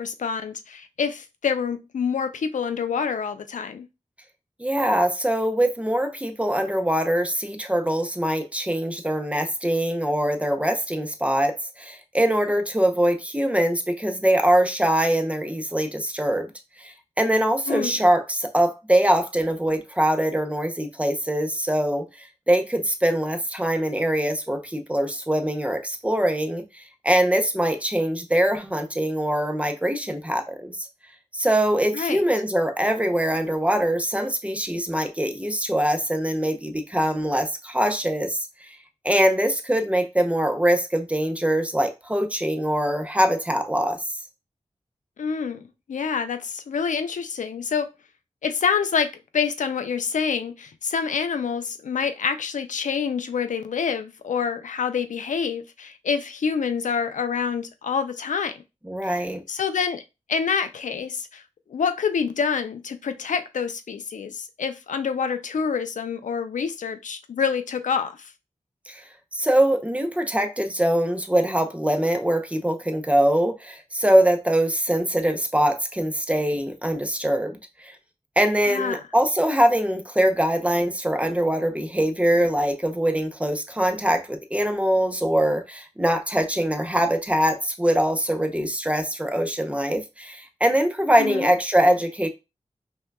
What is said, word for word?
respond if there were more people underwater all the time? Yeah, so with more people underwater, sea turtles might change their nesting or their resting spots in order to avoid humans because they are shy and they're easily disturbed. And then also Mm, sharks, uh, they often avoid crowded or noisy places, so they could spend less time in areas where people are swimming or exploring, and this might change their hunting or migration patterns. So, if right. humans are everywhere underwater, some species might get used to us and then maybe become less cautious, and this could make them more at risk of dangers like poaching or habitat loss. Mm, yeah, that's really interesting. So it sounds like, based on what you're saying, some animals might actually change where they live or how they behave if humans are around all the time. Right. So then, in that case, what could be done to protect those species if underwater tourism or research really took off? So, new protected zones would help limit where people can go so that those sensitive spots can stay undisturbed. And then Ah, also having clear guidelines for underwater behavior, like avoiding close contact with animals or not touching their habitats, would also reduce stress for ocean life. And then providing hmm extra education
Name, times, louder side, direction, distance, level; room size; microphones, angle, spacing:
voice 1, 0.0-3.9 17.7-17.9 31.9-32.2 45.2-45.6 45.9-47.9 48.4-58.5 59.5-60.0 60.3-61.4 61.7-68.3 78.6-79.0 91.2-91.5, left 6 dB, 85° left, 0.4 m, -27 dB
voice 2, 4.6-16.5 16.8-30.8 31.3-38.7 39.0-44.0 58.9-59.4 68.9-69.0 69.3-77.9 78.4-92.3, right 1 dB, 10° right, 0.6 m, -23 dB
5.4 x 2.2 x 2.2 m
wide cardioid pair, 75°, 13 cm